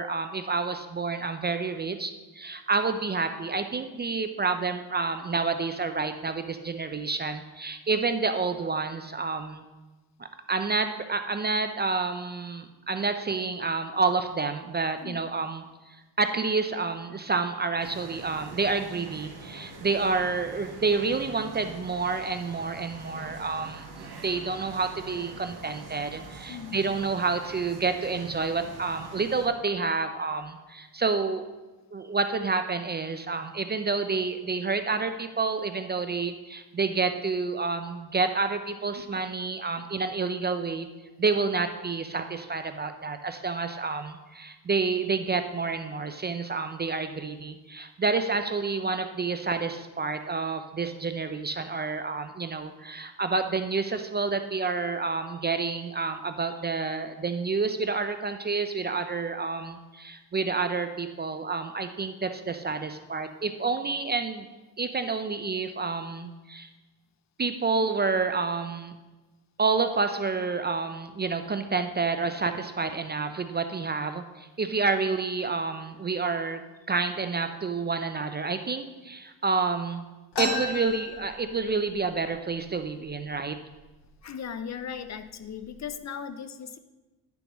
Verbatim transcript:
um, if I was born um, very rich, I would be happy. I think the problem um, nowadays are right now with this generation, even the old ones. Um, I'm not. I- I'm not. Um, I'm not saying um, all of them, but you know, um, at least um, some are actually um, they are greedy. They are. They really wanted more and more and more. Um, they don't know how to be contented. They don't know how to get to enjoy what um, little what they have. Um, so what would happen is um, even though they they hurt other people, even though they they get to um, get other people's money um, in an illegal way, they will not be satisfied about that as long as um, they they get more and more since um, they are greedy. That is actually one of the saddest part of this generation, or um, you know, about the news as well that we are um, getting um, about the the news with other countries, with other um, with other people. Um, I think that's the saddest part. If only and if and only if um, people were um, all of us were um, you know, contented or satisfied enough with what we have, if we are really um, we are kind enough to one another, I think um, it would really uh, it would really be a better place to live in, right? Yeah, you're right actually. Because nowadays you see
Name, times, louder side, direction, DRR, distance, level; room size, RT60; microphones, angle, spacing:
voice 1, 0.0-9.6 10.2-31.4 31.9-40.9 41.2-64.5 64.8-66.7 67.4-69.0 69.6-76.6 76.9-80.1 80.4-83.6, right 4 dB, 25° right, 8 dB, 0.4 m, -29 dB
sound 1, 17.8-29.5, right 3 dB, 55° right, 1.3 m, -44 dB
voice 2, 26.5-26.8 39.0-39.1 84.2-86.8, left 7 dB, 40° left, 11 dB, 0.5 m, -37 dB
sound 2, 80.3-81.9 82.3-82.4 82.6-83.3 83.9-84.0 84.7-84.9 85.4-85.8, left 2 dB, 60° left, 2.7 m, -33 dB
10.5 x 7.0 x 3.0 m, 1.2 s
cardioid pair, 90°, 44 cm